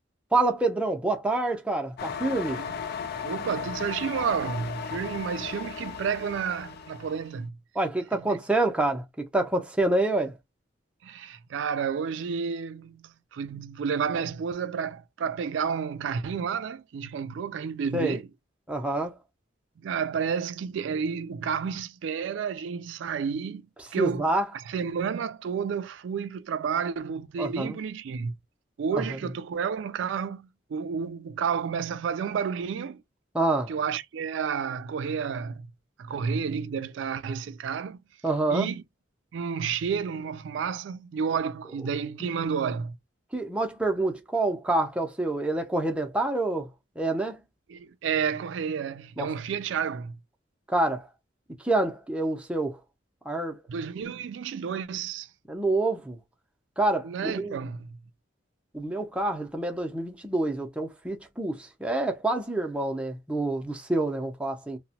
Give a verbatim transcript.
Fala, Pedrão. Boa tarde, cara. Tá firme? Opa, tudo certinho, Alan. Filme, mais filme que prega na, na polenta. Olha, o que que tá acontecendo, cara? O que que tá acontecendo aí, ué? Cara, hoje fui, fui levar minha esposa pra, pra pegar um carrinho lá, né? Que a gente comprou, carrinho de Sei. bebê. Aham. Cara, parece que te- aí o carro espera a gente sair, porque eu, a Precisar. semana toda eu fui pro trabalho, eu voltei bem Aham. bonitinho. Hoje que eu Aham. tô com ela no carro, o, o, o carro começa a fazer um barulhinho, que Ah. eu acho que é a correia, a correia ali que deve estar ressecada, Aham. e um cheiro, uma fumaça, e o óleo, e daí queimando óleo. Que, mal te pergunte, qual o carro que é o seu? Ele é corredentário? ou- É, né? É, correia, é um Nossa, Fiat Argo, cara. E que ano é o seu? Ar... dois mil e vinte e dois, É novo. Cara, né, o, então? o meu carro, ele também é dois mil e vinte e dois. Eu tenho um Fiat Pulse. É quase irmão, né? Do, do seu, né? Vamos falar assim.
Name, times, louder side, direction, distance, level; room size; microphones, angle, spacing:
voice 1, 0.3-2.6 7.7-10.3 17.9-18.2 18.7-19.1 24.0-24.5 27.4-27.8 29.0-29.2 33.3-33.7 38.2-38.7 43.3-46.7 47.0-47.4 49.2-49.3 50.7-51.1 51.6-52.8 53.3-53.6 55.5-56.2 56.8-57.6 58.7-64.8, right 2 dB, 5° right, 0.5 m, -27 dB
sound 1, 2.0-7.3, left 6 dB, 55° left, 0.4 m, -36 dB
voice 2, 3.2-7.5 8.3-8.4 11.0-18.2 19.8-23.6 23.9-24.2 24.5-28.3 28.8-33.0 33.7-35.7 36.0-38.0 38.5-38.8 39.3-43.0 47.7-50.2 53.7-55.3 57.0-57.9, right 6 dB, 75° right, 0.3 m, -31 dB
2.8 x 2.1 x 2.8 m
head